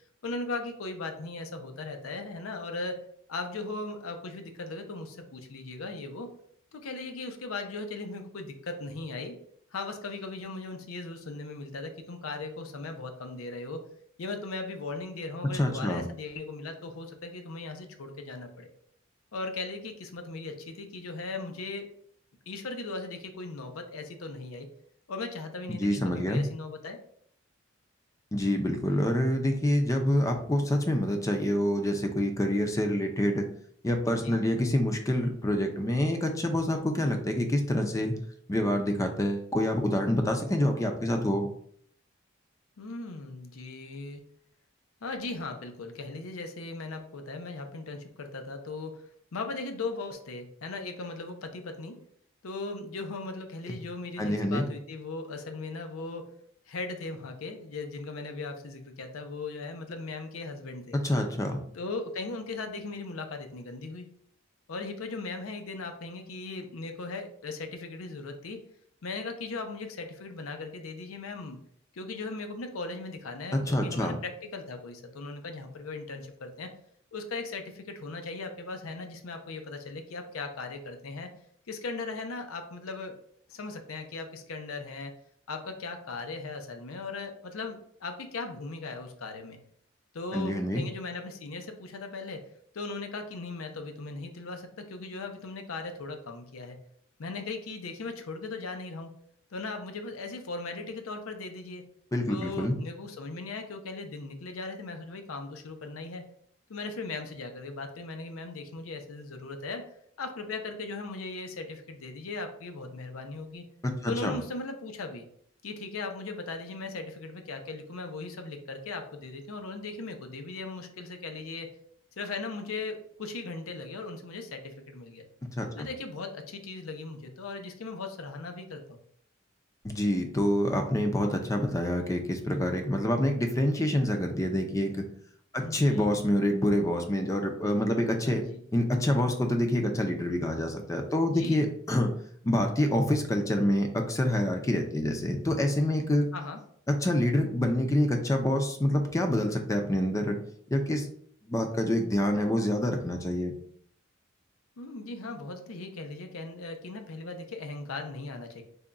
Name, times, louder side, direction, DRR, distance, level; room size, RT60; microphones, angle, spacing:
voice 1, 0.2-3.0 3.3-6.3 6.7-9.4 9.7-13.8 14.2-18.7 19.3-21.9 22.5-24.7 25.1-27.0 34.1-34.4 42.8-44.2 45.0-49.1 49.3-52.0 52.4-56.3 56.7-61.0 61.7-64.1 64.7-68.6 69.0-71.6 71.9-76.7 77.1-81.3 81.7-83.1 83.5-85.1 85.5-89.6 90.1-92.5 92.7-96.8 97.2-99.1 99.5-101.8 102.3-106.2 106.7-109.8 110.2-113.6 114.1-115.2 115.6-121.7 122.2-125.2 125.7-129.0 135.6-136.1 138.2-138.6 141.3-141.7 146.3-146.6 154.8-158.6, left 3 dB, 85° left, 6 dB, 0.5 m, -38 dB
voice 2, 15.5-16.1 25.7-26.4 28.3-33.4 33.8-38.2 38.5-41.5 54.2-54.6 60.9-61.6 73.5-74.2 90.3-90.8 102.1-102.8 113.8-114.4 125.6-125.9 129.8-135.1 135.5-138.4 138.7-142.1 142.4-146.3 146.9-150.4 150.7-151.1 151.4-153.5, left 1 dB, 15° left, 4 dB, 0.4 m, -27 dB
3.5 x 2.2 x 3.9 m, 0.64 s
head